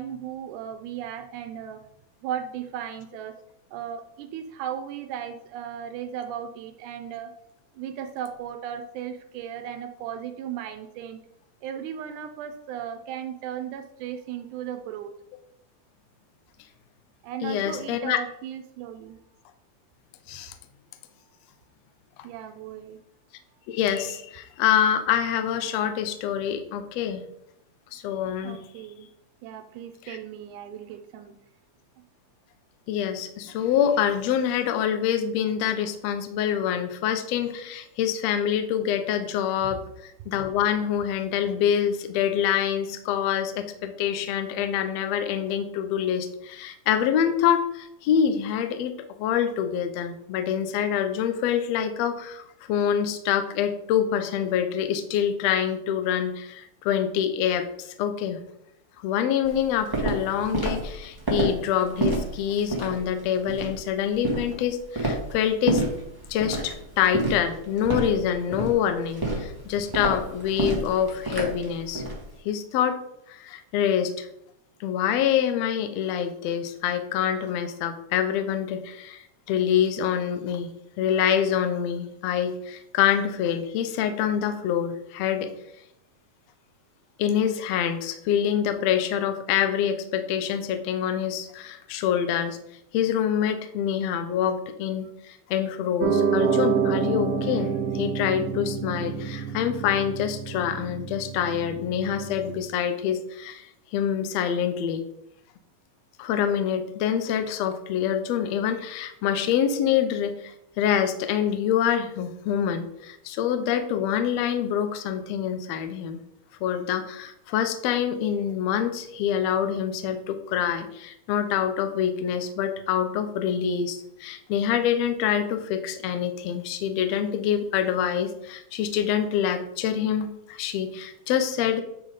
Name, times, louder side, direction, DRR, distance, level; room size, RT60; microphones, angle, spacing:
voice 1, 0.0-1.8 2.2-3.4 3.7-7.3 7.7-11.2 11.6-15.1 17.2-19.2 22.2-23.0 28.4-29.1 29.4-31.4 39.7-39.8, right 9 dB, 85° right, 7 dB, 2.1 m, -36 dB
voice 2, 17.4-18.2 20.3-20.5 23.7-27.2 27.9-28.6 30.1-30.2 32.9-48.9 49.2-58.4 59.0-65.8 66.3-72.0 72.4-73.0 73.3-74.3 74.8-85.5 87.2-92.6 92.9-105.0 106.2-116.2 116.6-131.8, left 9 dB, 75° left, 8 dB, 1.7 m, -26 dB
Walk footsteps, 59.4-72.2, right 2 dB, 20° right, 0.6 m, -29 dB
Piano, 96.0-102.6, right 7 dB, 70° right, 2.1 m, -28 dB
9.0 x 3.9 x 4.9 m, 0.79 s
omnidirectional pair, 3.5 m